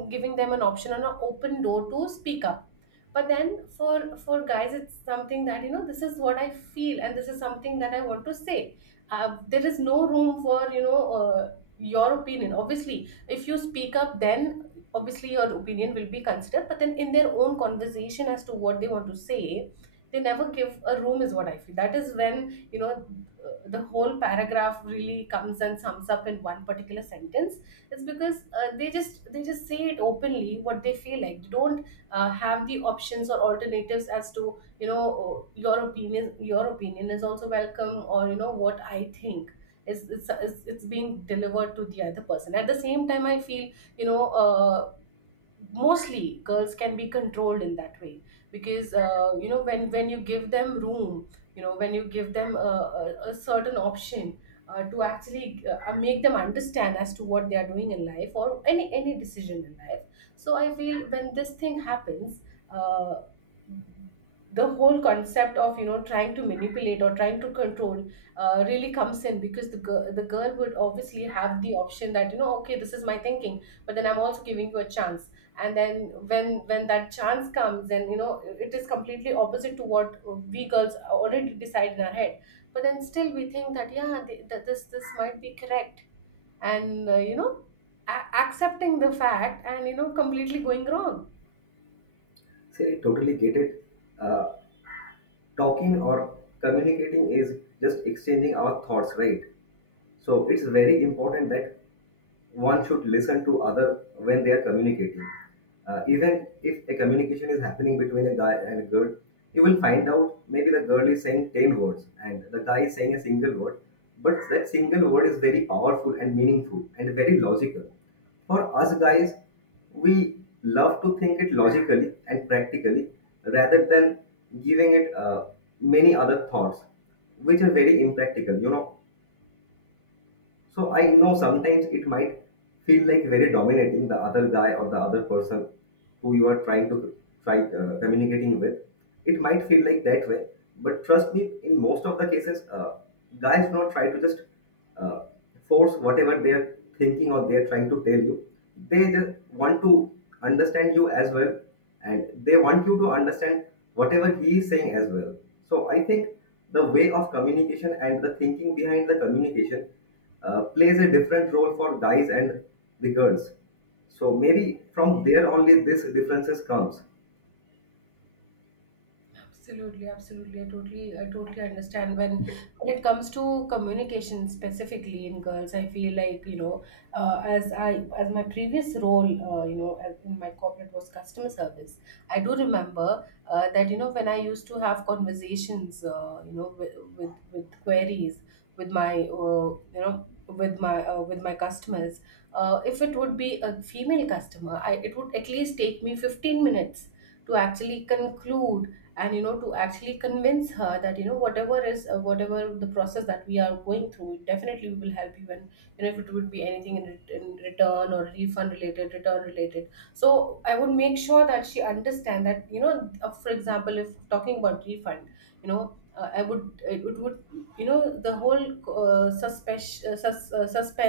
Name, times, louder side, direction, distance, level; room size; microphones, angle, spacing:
voice 1, 0.0-2.6 3.1-8.7 9.1-14.7 14.9-19.7 20.1-27.6 27.9-39.5 39.9-44.9 45.6-48.2 48.5-51.3 51.6-54.4 54.7-60.0 60.5-62.4 62.7-63.3 63.7-64.1 64.5-75.2 75.6-82.4 82.7-85.9 86.6-87.6 88.1-91.3 169.3-188.4 188.8-192.1 192.5-197.0 197.5-205.7 206.0-215.3 215.6-221.0, right 6 dB, 60° right, 0.7 m, -27 dB
voice 2, 92.8-93.8 94.2-94.6 94.9-95.1 95.6-96.4 96.6-99.5 100.3-101.7 102.5-105.4 105.9-109.1 109.5-113.8 114.2-117.9 118.5-119.4 119.9-120.4 120.6-123.1 123.4-124.2 124.5-125.5 125.8-126.8 127.4-128.9 130.8-132.4 132.9-135.7 136.2-137.1 137.5-138.8 139.3-140.5 140.8-143.0 143.4-144.4 145.0-145.3 145.7-146.7 147.0-148.4 148.8-150.1 150.4-151.6 152.0-153.7 154.0-155.4 155.7-156.3 156.7-159.9 160.4-162.6 163.0-163.5 164.2-167.0, left 1 dB, 40° left, 0.5 m, -22 dB
4.1 x 2.1 x 2.9 m
omnidirectional pair, 1.2 m